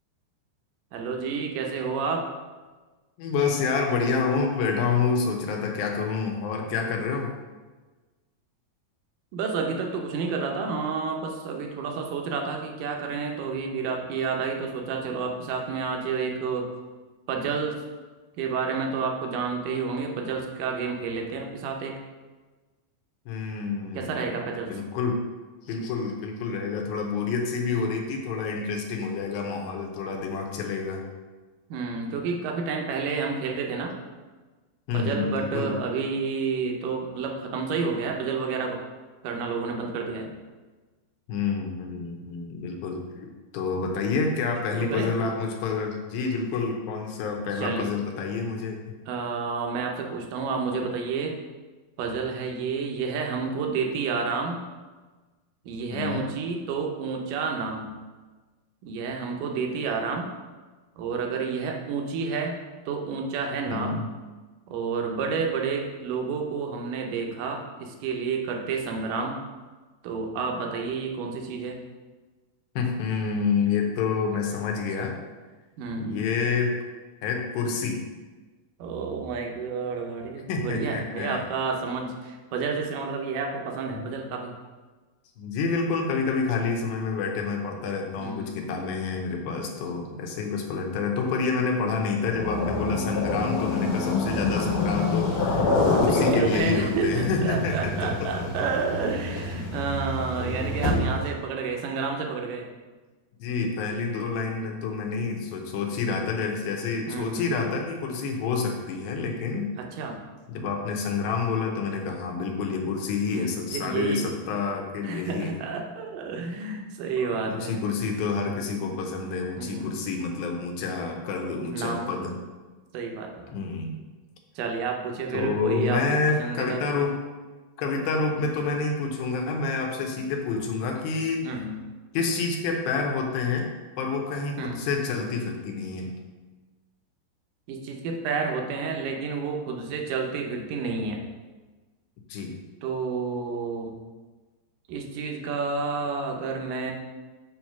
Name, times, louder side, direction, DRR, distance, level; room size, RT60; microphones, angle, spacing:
voice 1, 0.9-2.3 9.3-16.7 17.3-17.8 18.4-21.9 24.0-24.7 31.7-33.9 34.9-38.8 39.2-40.3 44.7-45.1 47.6-47.9 49.1-51.3 52.0-54.6 55.7-57.9 58.8-60.3 61.0-64.0 64.7-69.4 70.0-71.8 75.8-76.2 78.8-84.5 88.2-88.8 95.9-102.7 107.1-107.5 109.8-110.2 113.3-114.4 115.0-117.8 119.6-120.0 121.7-122.1 122.9-123.5 124.6-126.8 131.4-131.8 134.6-134.8 137.7-141.2 142.8-143.9 144.9-146.9, right 5 dB, 75° right, 2 dB, 2.2 m, -30 dB
voice 2, 3.2-7.3 23.3-25.3 25.7-31.0 34.9-35.8 41.3-49.0 55.9-56.3 63.7-64.1 72.8-75.2 76.0-76.8 77.2-78.0 80.5-81.5 83.9-84.1 85.4-98.5 100.4-100.9 103.4-109.7 110.5-115.7 117.2-122.3 123.5-124.0 125.3-127.2 127.8-131.5 132.1-136.1 142.3-142.5, left 4 dB, 80° left, 2 dB, 2.6 m, -28 dB
sound 1, 92.2-101.3, left 2 dB, 50° left, 1.7 m, -27 dB
7.2 x 2.9 x 5.8 m, 1.3 s
omnidirectional pair, 4.2 m